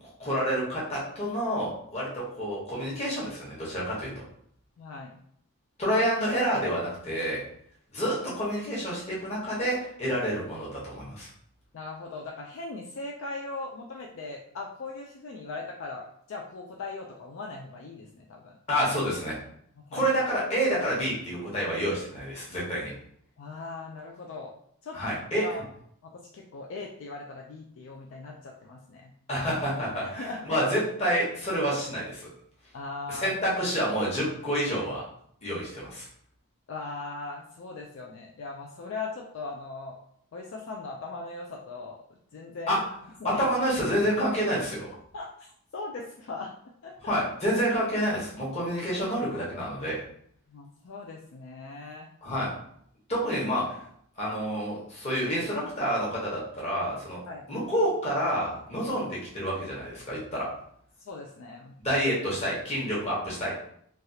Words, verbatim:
来られる方との割とこうコミュニケーションですよね、どちらかというと。はい、トライアンドエラーではなくて、ずっとコミュニケーションしていく中で得られるものだと思います。なるほど。だから変に正解を求めて、あ、こういうふうに言われたから、じゃあこう答えようとか思わない方がいいですね、多分。ああ、そうですね。これだから A だから B っていう答えは用意してないです、絶対に。ああ、なるほど。ちょっと、はい、え私結構 A って言われたら B って言おうみたいになっちゃってますね。まあ絶対それはしないです。あ、選択肢はもうじゅっこ以上は用意してます。ああ、そうですよね。いや、まあそれはちょっとあのお医者さんの頭の良さと全然。あ、頭の良さ全然関係ないですよ。そうですか。はい、全然関係ないです。もうコミュニケーション能力だけなので。まあ、そうですね。はい。特にまあ、あの、そういうインストラクターの方だったら、その、はい、向こうから望んできてるわけじゃないですか、言ったら。そうですね。ダイエットしたい、筋力アップしたい。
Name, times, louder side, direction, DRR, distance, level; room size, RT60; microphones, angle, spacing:
voice 1, 0.0-4.1 5.8-7.4 7.9-11.3 18.7-19.4 19.9-22.9 24.9-25.4 29.3-32.3 33.1-35.0 35.4-36.1 42.7-42.8 43.2-44.9 47.0-50.0 52.2-52.5 53.1-53.8 54.2-57.2 57.5-60.5 61.8-63.5, equal, 30° left, -6 dB, 1.0 m, -28 dB
voice 2, 4.8-5.2 8.0-8.2 11.7-18.5 19.9-20.1 23.4-24.5 24.8-25.0 25.4-25.6 26.0-29.1 30.1-30.4 32.7-33.3 36.7-40.0 40.3-42.0 42.3-42.7 43.2-43.4 45.1-45.5 45.7-46.5 46.8-47.1 50.5-52.1 57.3-57.4 61.1-61.7, left 3 dB, 55° left, -1 dB, 0.3 m, -39 dB
3.2 x 2.3 x 2.7 m, 0.67 s
head